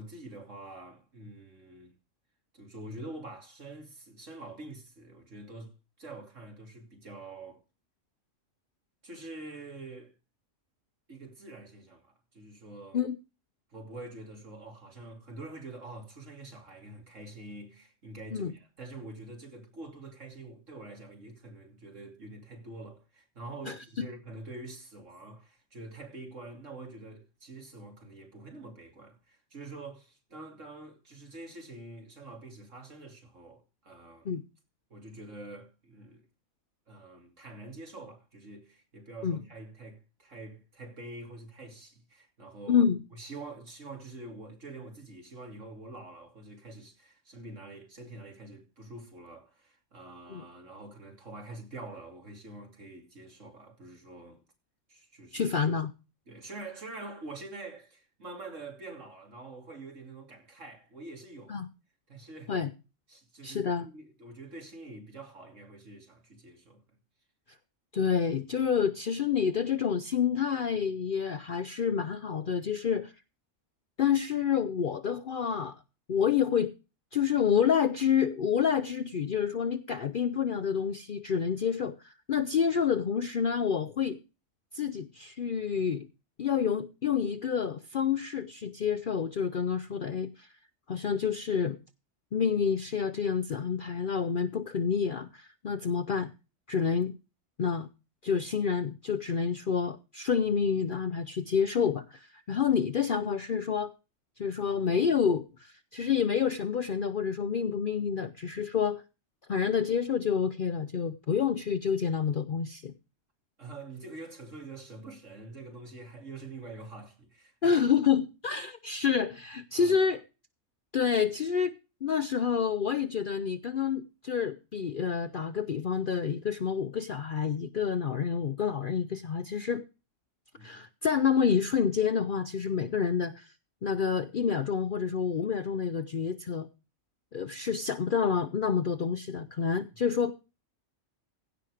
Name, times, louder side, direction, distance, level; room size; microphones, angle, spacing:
voice 1, 0.0-1.9 2.5-7.6 9.0-10.1 11.1-13.0 13.7-34.4 34.9-36.3 36.9-42.8 43.1-54.4 54.9-55.5 56.3-61.6 62.1-62.5 63.1-66.8 113.6-117.8 119.8-120.1 130.5-130.9, right 2 dB, 70° right, 3.3 m, -46 dB
voice 2, 23.7-24.0 34.3-34.4 39.2-39.4 42.7-43.0 50.3-50.4 55.3-55.9 61.5-61.7 62.5-62.7 63.4-63.9 67.9-73.1 74.0-75.8 76.1-76.7 77.1-84.2 84.7-86.1 86.4-90.5 90.9-91.8 92.3-96.3 96.7-97.1 97.6-97.9 98.2-103.9 104.4-109.0 109.5-112.9 117.6-120.2 120.9-121.7 122.0-129.8 130.6-133.5 133.8-136.7 137.3-140.3, left 7 dB, 50° left, 0.7 m, -28 dB
16.0 x 6.1 x 4.9 m
omnidirectional pair, 1.3 m